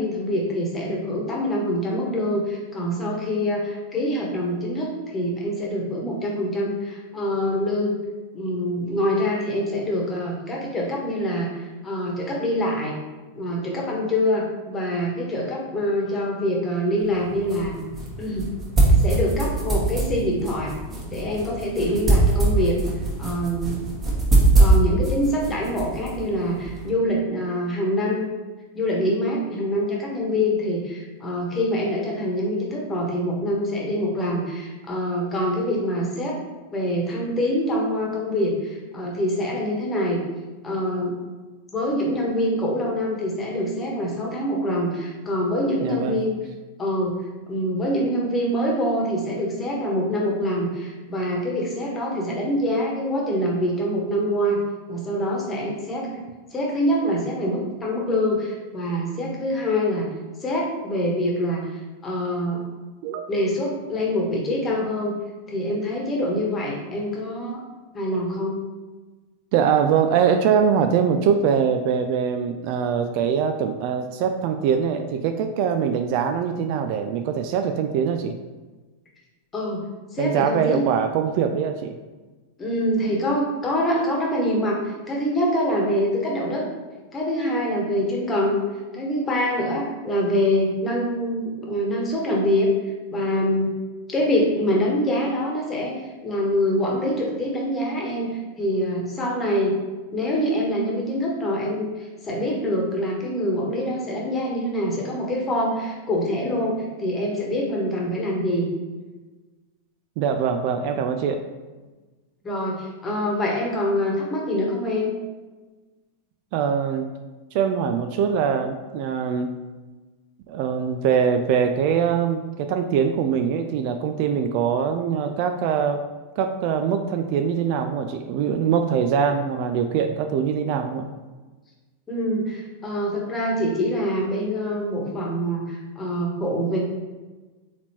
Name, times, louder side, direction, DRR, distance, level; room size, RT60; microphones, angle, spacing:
voice 1, 0.0-8.0 8.3-12.9 13.3-17.8 18.2-18.5 19.0-20.7 21.1-22.8 23.2-23.9 24.6-28.3 28.7-36.4 36.7-40.2 40.6-41.2 41.7-46.4 46.8-47.2 47.5-54.6 54.9-56.2 56.5-60.1 60.4-61.6 62.0-62.6 63.3-65.2 65.5-67.6 67.9-68.6 79.5-79.8 80.1-80.9 82.6-86.7 87.1-88.6 88.9-92.7 93.1-93.7 94.1-95.9 96.2-98.3 98.6-99.8 100.1-108.7 112.4-115.1 132.1-136.8, equal, 20° left, -2 dB, 1.2 m, -25 dB
sound 1, 17.0-26.9, right 2 dB, 25° right, 1.4 m, -22 dB
voice 2, 45.8-46.2 63.0-63.3 69.5-78.4 80.2-82.0 110.2-111.4 116.5-117.1 117.5-119.5 120.5-126.0 126.4-131.1, right 7 dB, 45° right, 7 dB, 0.3 m, -23 dB
4.2 x 4.2 x 2.9 m, 1.2 s
figure-of-eight pair, 90°, 0 cm